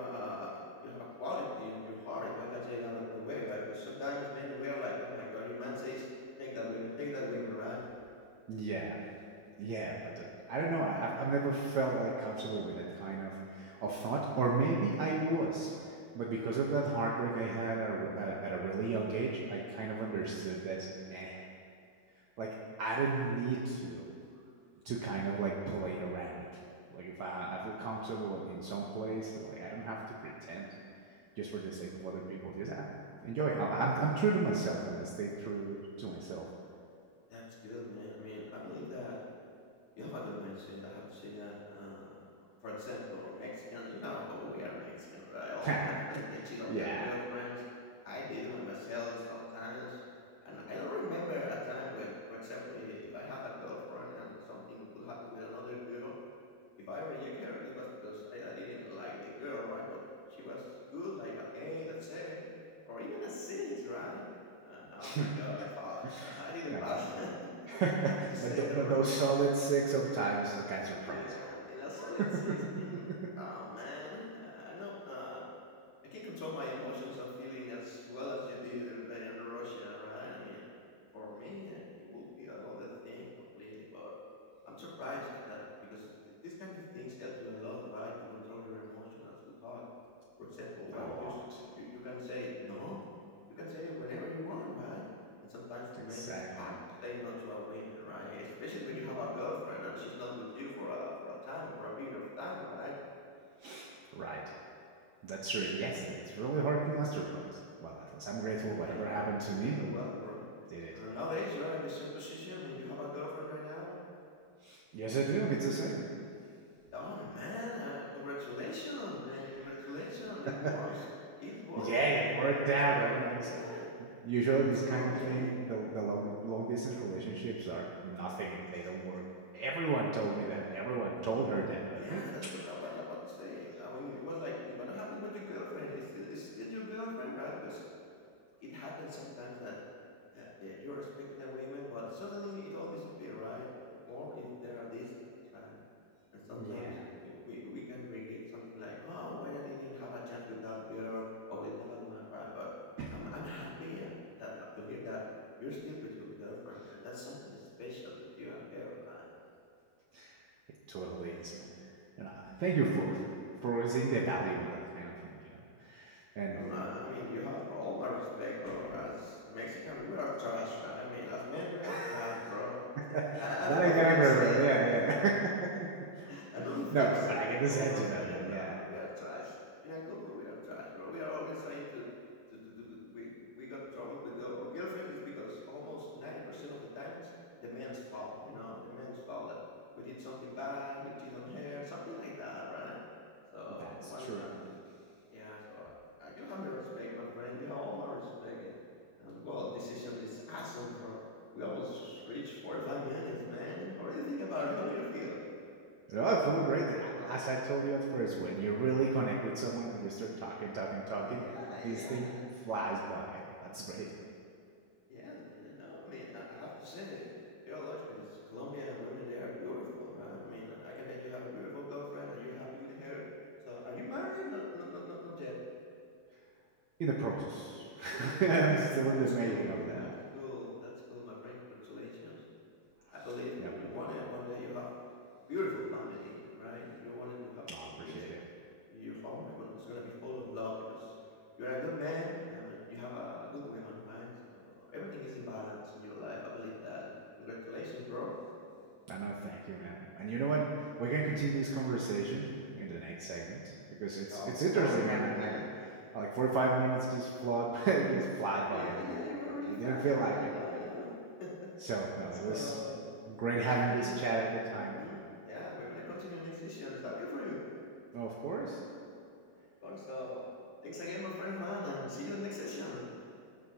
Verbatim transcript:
uh, you know, quality of your heart. If I can say it another way, right? Because sometimes maybe we are like, oh my God, your man says, take that women, take that women, right? Yeah, yeah, but uh, I don't know. I, I've never felt like comfortable with that kind of, of thought, or maybe I was, but because of that heartbreak I had at a, at a really young age, I kind of understood that, eh, like I didn't need to, to kind of like play around. Like if I, I feel comfortable in some place, like I don't have to pretend just for the sake of other people. Just uh, enjoy it. I, I'm true to myself and I stay true to myself. That's good, man. I mean, I believe that you have other mindset. I have to say that. Uh, for example, Mexican, you know, oh, we are Mexican, right? All the time, they cheat on their yeah. girlfriends. I did it myself sometimes, and I don't remember a time when, for example, if I have a girlfriend and something would happen with another girl, if I reject her, it was because I, I didn't like the girl, right? But she was good, like an eight, a seven, or even a six, right? And, oh my God, I thought I didn't pass. But those solid six sometimes are kind of surprising. Yeah, a solid six. Oh man, I know. Uh, I can control my emotions and feeling as well as you did when in Russia, right? I mean, for me, it would be another thing completely, but I'm surprised at that because these kind of things help you a lot, right? To control your emotions as we talk. For example, right? Just, you, you can say no, you can say it whenever you want, right? And sometimes to make it Exactly. hard, they not to a winner, right? Especially when you have a girlfriend and she's not with you for a, for a time, for a period of time, right? Right. That's true. Yes, it's really hard to master those. Well, at least I'm grateful whatever happened to me. Well, bro, Did it. nowadays you're in the same position when you have a girlfriend right now. Yes, I do. It's the same. Oh man, uh, congratulations, man, congratulations. It was, it was. Yeah, it worked out. Right? It's- Usually, this kind of thing, the, the long, long distance relationships are nothing. They don't work. Everyone told me that. Everyone told her that. Yeah, that's what I was about to say. I mean, it was like, what happened with your girlfriend? Is still, is still your girlfriend, right? Because it happens sometimes that uh, yeah, you're expecting a woman, but suddenly it all disappears, right? Or if there are distance, right? And sometimes Yeah. we, we can regret something like, oh, why I didn't have a chance with that girl or with that man, right? But I'm, I'm happy uh, that to hear that you're still with your girlfriend. That's something special with you and her, right? It totally is. And, uh, thank you for for seeing the value of that kind of thing. You know. And Uh, I mean, you have all my respect, bro. As Mexican, we are trash, right? I mean, as men, we are trash, bro. I, I that don't I know can what to remember. say. Yeah, I don't yeah. know No, what to but I say. get the sense of that. Yeah, Yeah, we are trash. In a couple, we are trash, bro. We are always trying to, to, to, to, to we, we got trouble with our girlfriend is because almost ninety percent of the times, the man's fault, you know, the man's fault that we did something bad, we cheated on her, something like that, right? So, that's one true. time, yeah, so I do have your respect, my friend. You have all my respect. And, well, decision is awesome, bro. We almost reached forty-five minutes, man. What do you think about it? How do you feel? No, I feel great. As I told you at first, when you really connect with someone, you start talking, talking, talking, Yeah, this thing yeah. flies by. That's great. Yeah, you know, I mean, I have to say, your Los Colombian women, they are beautiful, right? I mean, I can bet you have a beautiful girlfriend and you're happy with her. So, are you married? Not, not, not, not, not yet. In the process. I'm still in the making of that. That's cool. That's cool, my friend. Congratulations. I believe Yeah. you want it one day you have beautiful family, right? You want it to have Oh, kids. appreciate it. Your home is going to be full of love because you're a good man and you have a good woman, right? So everything is in balance in your life. I believe that. Congratulations, bro. I know, thank you, man. And you know what? We can continue this conversation in the next segment because it's it's Oh, interesting, man. Like, like forty-five minutes just fly, just fly by. yeah, yeah, you're really You didn't fast. feel like it. Yeah. So, no, it was So, great having this chat at the time. mhm. yeah, we're going to continue next session. Is that good for you? Oh, of course. Of course. So, thanks again, my friend, man, and see you in the next session.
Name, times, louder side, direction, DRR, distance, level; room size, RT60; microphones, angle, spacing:
voice 1, 0.0-6.1 6.4-7.9 37.3-39.2 40.0-42.2 42.6-47.6 48.0-50.0 50.5-56.1 56.8-60.0 60.4-62.5 62.9-64.3 64.6-67.3 67.8-69.0 71.1-73.1 73.4-75.5 76.1-80.7 81.1-84.2 84.7-85.6 85.9-86.1 86.4-89.3 89.6-89.8 90.4-93.0 93.6-95.0 95.5-96.8 97.0-103.0 108.4-110.5 110.9-114.0 116.9-121.1 121.4-123.2 123.4-123.9 124.6-125.5 132.0-137.8 138.6-139.8 140.3-145.8 146.3-152.7 153.1-154.1 154.4-155.2 155.6-159.3 166.5-172.8 173.4-174.8 175.7-175.8 176.3-179.6 179.8-182.1 182.5-187.3 187.6-189.6 190.0-193.0 193.5-194.7 195.3-195.9 196.2-198.7 199.2-201.2 201.5-205.4 211.2-212.4 215.1-217.3 217.7-223.3 223.7-225.6 228.6-232.4 233.1-234.9 235.5-238.2 238.9-241.2 241.6-247.1 247.4-248.3 254.3-255.7 258.7-261.7 262.4-262.9 263.6-264.1 264.7-267.6 269.5-270.5 270.8-273.0, left 2 dB, 85° left, -8 dB, 5.2 m, -41 dB
voice 2, 8.5-9.0 9.6-21.4 22.4-22.5 22.8-24.1 24.8-26.5 26.9-30.7 31.4-32.9 33.2-36.4 45.6-45.8 46.1-46.2 46.7-47.1 65.0-65.3 66.1-66.4 66.7-66.8 67.7-71.3 72.0-72.6 73.1-73.3 91.0-91.4 96.1-96.7 103.6-104.4 105.2-107.5 107.8-109.8 110.7-110.9 114.6-116.0 119.5-119.9 120.6-121.0 121.8-123.5 124.2-129.2 129.5-132.2 146.6-147.0 153.0-153.1 160.1-160.4 160.9-161.7 162.2-163.3 163.6-166.6 171.8-172.4 173.1-175.7 176.3-176.4 176.9-178.7 193.8-194.5 206.1-212.4 212.6-214.1 227.0-230.0 233.6-233.7 237.7-238.4 249.1-253.6 253.9-255.6 256.1-259.3 259.7-260.3 261.8-262.8 263.3-265.0 268.1-268.8, right 3 dB, 75° right, -3 dB, 1.7 m, -33 dB
19.0 x 13.0 x 2.8 m, 2.4 s
omnidirectional pair, 4.6 m